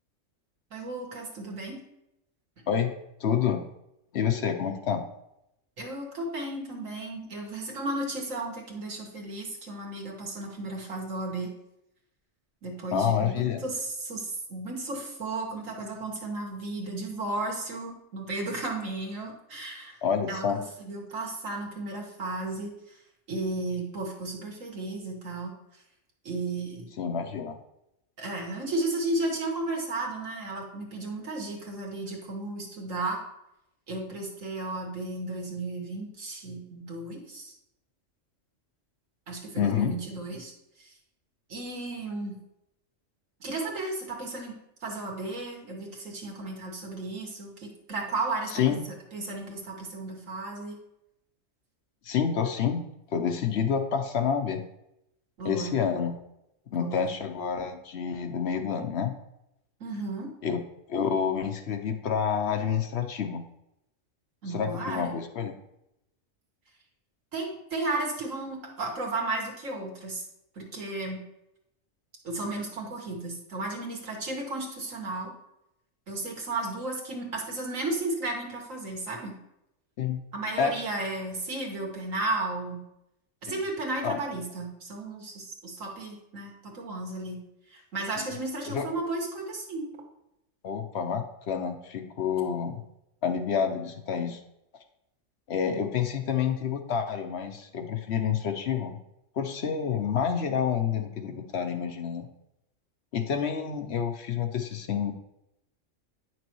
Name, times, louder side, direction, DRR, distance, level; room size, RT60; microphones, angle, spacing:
voice 1, 0.7-1.8 5.8-11.5 12.6-20.0 20.3-23.0 23.3-25.5 26.2-26.9 28.2-33.2 33.9-37.5 39.3-40.5 40.8-40.9 41.5-42.4 43.4-44.5 44.8-48.8 49.1-50.8 55.4-55.8 56.8-57.1 59.8-60.3 64.4-65.1 67.3-70.2 70.6-71.2 72.2-75.3 76.1-79.3 80.3-82.8 83.4-87.4 87.7-89.9, right 2 dB, 90° right, 0 dB, 1.9 m, -34 dB
voice 2, 3.2-3.6 4.1-5.0 12.9-13.6 20.0-20.6 27.0-27.6 39.6-40.0 48.5-48.8 52.0-52.8 53.1-54.6 55.4-56.2 56.7-59.1 60.4-60.6 60.9-63.5 64.5-65.5 80.0-80.2 80.6-80.8 83.5-83.6 84.0-84.2 88.2-88.3 88.7-88.8 90.6-92.8 93.2-94.4 95.5-99.0 99.4-102.3 103.1-105.1, left 7 dB, 60° left, 7 dB, 0.9 m, -28 dB
9.2 x 6.1 x 3.0 m, 0.84 s
omnidirectional pair, 1.3 m